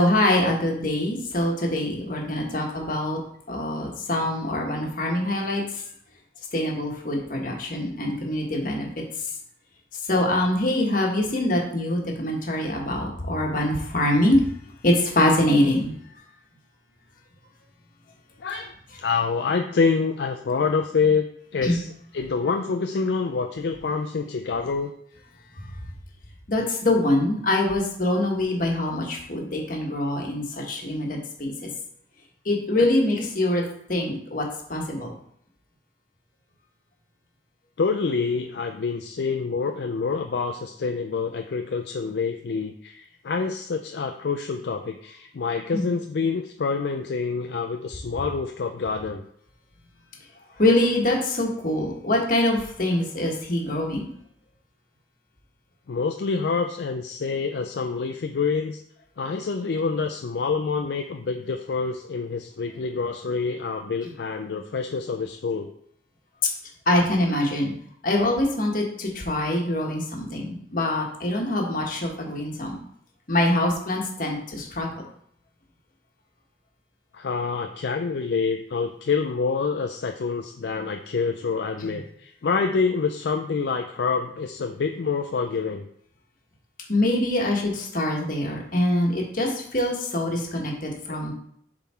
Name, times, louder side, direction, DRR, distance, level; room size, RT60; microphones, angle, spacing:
voice 1, 0.0-3.2 3.5-5.6 6.5-8.9 10.1-14.4 14.8-15.9 21.6-21.8 25.6-25.7 26.5-31.7 32.4-33.6 33.9-35.1 45.7-45.8 50.6-54.0 66.9-67.7 68.0-72.8 73.3-74.9 81.8-82.0 86.9-91.3, left 1 dB, 50° left, 0 dB, 1.5 m, -24 dB
voice 2, 19.0-21.3 21.5-21.9 22.1-24.9 37.8-49.2 55.9-58.8 59.2-65.7 77.1-85.9, left 5 dB, 70° left, 5 dB, 0.4 m, -26 dB
7.1 x 3.8 x 4.4 m, 0.67 s
head